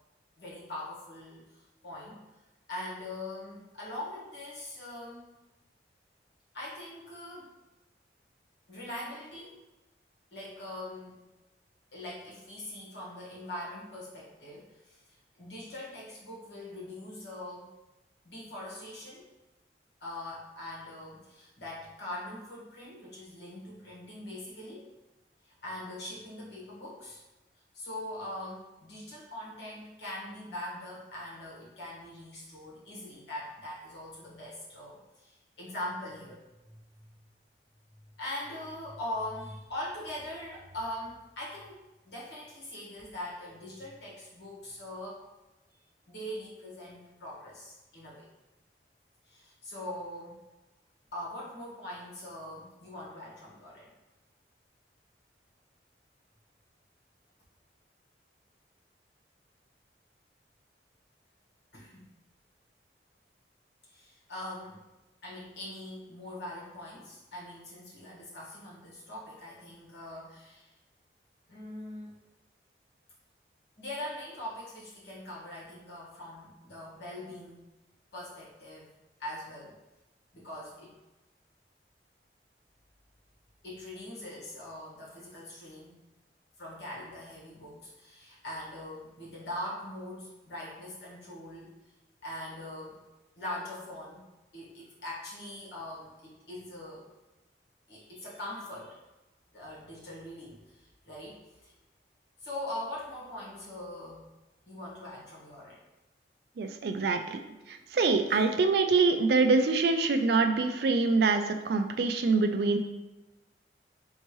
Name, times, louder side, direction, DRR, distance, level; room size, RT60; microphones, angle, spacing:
voice 1, 0.4-2.2 2.7-5.2 6.5-7.5 8.7-9.6 10.3-11.2 11.9-15.0 15.4-17.7 18.2-19.2 20.0-24.9 25.5-27.2 27.7-37.1 38.2-41.8 42.0-45.3 46.1-48.3 49.2-50.4 51.1-53.9 61.7-62.1 63.9-64.8 65.2-70.7 71.5-72.2 73.8-77.6 78.1-78.9 79.2-79.8 80.3-81.0 83.6-86.0 86.6-91.7 92.2-93.0 93.4-94.2 94.5-97.1 97.9-99.0 99.5-101.7 102.4-104.3 104.6-105.8 108.3-108.6, left 1 dB, 75° left, -6 dB, 1.5 m, -42 dB
voice 2, 106.6-107.4 107.7-112.8, right 4 dB, 60° right, 6 dB, 0.4 m, -25 dB
4.5 x 2.8 x 3.0 m, 1.0 s
head